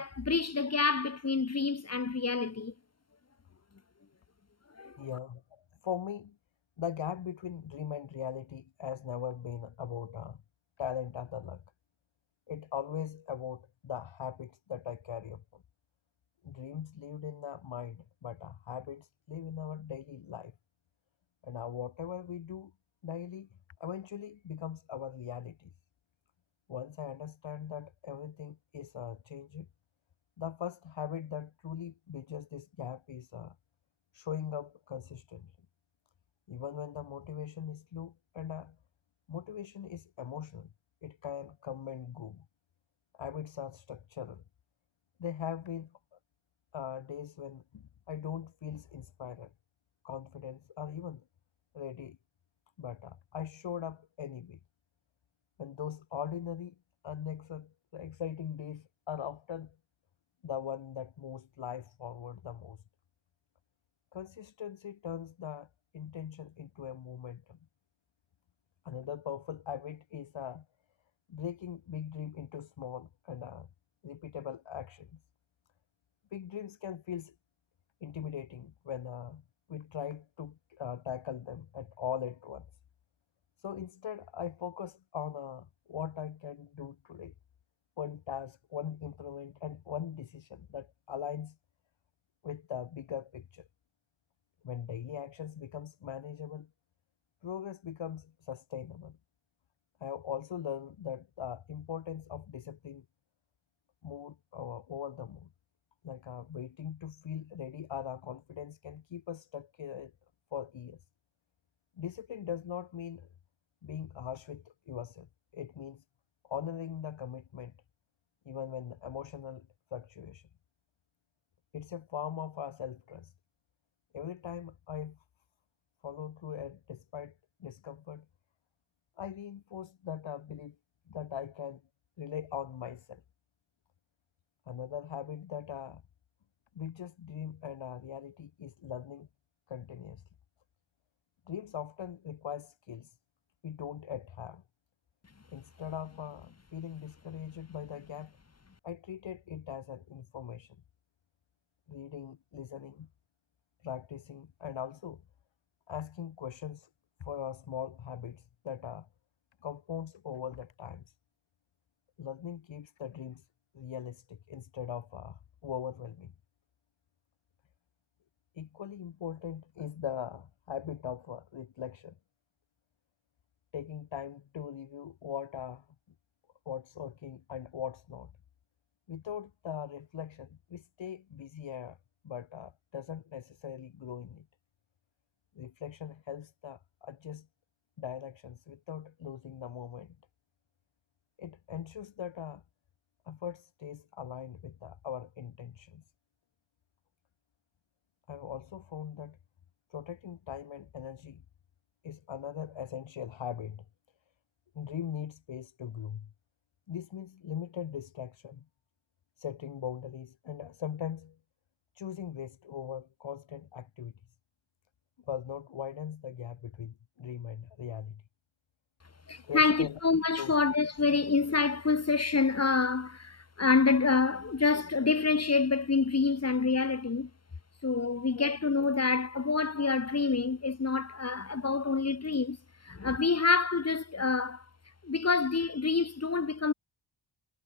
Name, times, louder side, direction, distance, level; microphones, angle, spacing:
voice 1, 0.0-2.7 4.8-5.0 219.3-227.3 227.8-232.6 232.8-234.6 235.0-236.7, left 4 dB, 30° left, 3.9 m, -27 dB
voice 2, 5.0-6.4 6.8-10.4 10.8-11.6 12.5-15.6 16.4-20.5 21.4-22.7 23.0-23.5 23.8-25.7 26.7-29.7 30.4-33.6 34.1-35.5 36.5-38.8 39.3-40.7 41.0-42.5 43.2-44.4 45.2-46.2 46.7-49.5 50.0-51.2 51.7-52.2 52.8-54.6 55.6-56.8 57.0-59.8 60.4-62.8 64.1-65.7 65.9-67.6 68.9-70.7 71.3-73.7 74.0-75.2 76.3-77.3 78.0-79.4 79.7-82.7 83.6-87.3 88.0-91.6 92.4-93.7 94.6-96.7 97.4-99.2 100.0-103.1 104.0-105.5 106.0-110.1 110.5-111.0 112.0-113.3 113.8-115.3 115.5-116.0 116.4-117.7 118.5-120.5 121.7-123.3 124.1-125.2 126.0-127.3 127.6-128.3 129.2-130.8 131.1-131.8 132.2-133.2 134.7-136.0 136.8-139.3 139.7-140.2 141.5-143.2 143.6-144.6 145.5-148.4 148.8-150.8 151.9-153.1 153.8-155.2 155.9-156.9 157.2-159.1 159.6-161.1 162.2-163.5 163.7-166.3 168.6-172.2 173.7-175.9 176.7-178.3 179.1-182.0 182.2-184.5 185.6-187.5 188.0-190.2 191.4-192.6 193.3-196.0 198.3-199.4 199.9-201.4 202.0-203.8 204.8-206.3 206.9-208.7 209.4-211.4 211.9-214.1 215.3-218.2 219.4-220.0 220.4-220.5 228.3-228.5, left 9 dB, 65° left, 5.1 m, -40 dB
cardioid pair, 110°, 48 cm